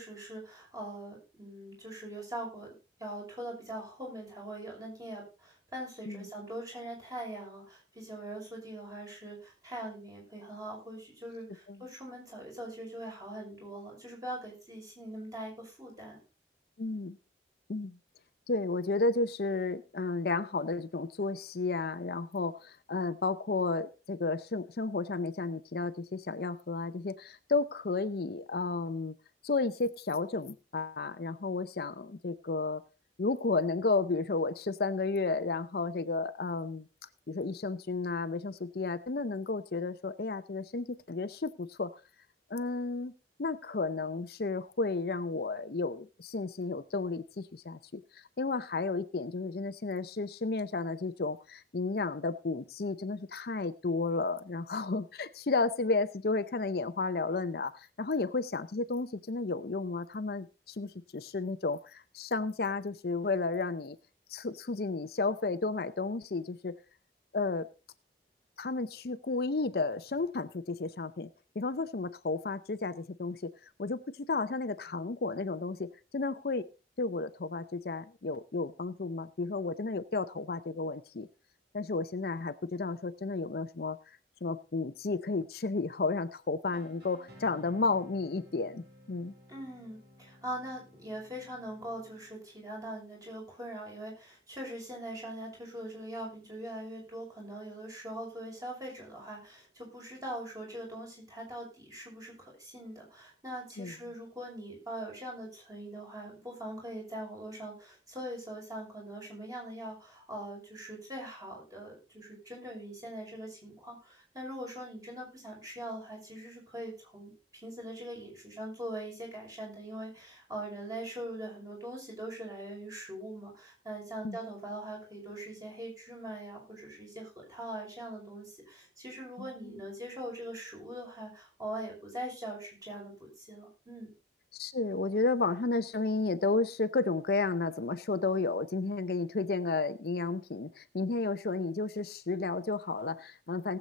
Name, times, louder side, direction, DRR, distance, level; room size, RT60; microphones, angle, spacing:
voice 1, 0.0-2.7 3.0-16.2 89.5-134.1, right 1 dB, 20° right, -1 dB, 5.8 m, -42 dB
voice 2, 16.8-17.2 17.7-18.0 18.5-29.1 29.4-32.8 33.2-36.9 37.3-41.9 42.5-43.1 43.4-64.0 64.3-66.7 67.3-67.7 68.6-71.3 71.6-73.5 73.8-76.7 77.0-81.3 81.7-84.0 84.4-89.3 103.8-103.9 124.2-124.4 129.4-129.5 134.5-143.8, left 3 dB, 60° left, 12 dB, 0.6 m, -32 dB
sound 1, 86.6-92.6, equal, 70° right, 3.4 m, -56 dB
18.5 x 7.9 x 4.0 m, 0.32 s
head